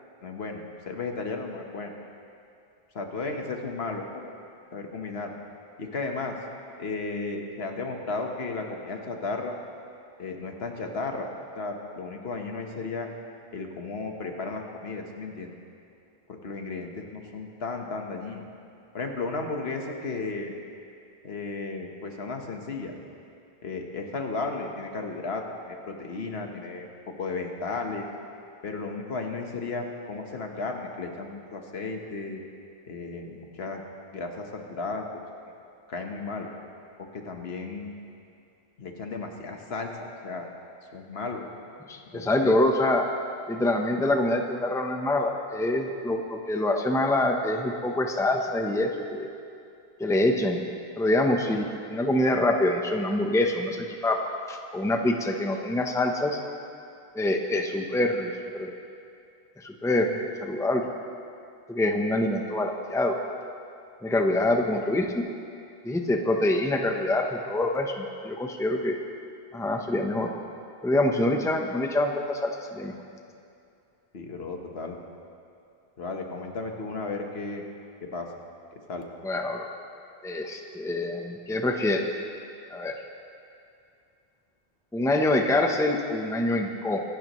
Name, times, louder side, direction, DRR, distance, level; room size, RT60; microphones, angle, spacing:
voice 1, 0.2-1.9 2.9-4.4 4.7-5.3 5.8-6.4 6.8-9.6 10.2-11.3 11.6-13.1 13.5-15.5 16.3-18.4 18.9-20.5 21.2-22.9 23.6-26.9 27.2-28.1 28.6-32.4 32.9-33.8 34.1-35.1 35.9-36.5 37.1-37.9 38.8-40.5 40.9-41.4 42.1-42.6 74.1-75.0 76.0-77.7 78.1-78.3 78.9-79.0, left 3 dB, 80° left, 2 dB, 1.5 m, -34 dB
voice 2, 41.9-43.0 43.5-49.3 50.0-50.6 51.0-54.2 54.5-56.4 57.1-58.8 59.6-60.1 60.4-60.9 61.7-63.1 64.0-65.2 65.8-69.0 69.5-70.3 70.8-72.9 79.2-79.7 80.2-82.0 82.7-82.9 84.9-87.0, left 1 dB, 5° left, 3 dB, 0.7 m, -25 dB
24.0 x 12.0 x 3.1 m, 2.5 s
omnidirectional pair, 1.0 m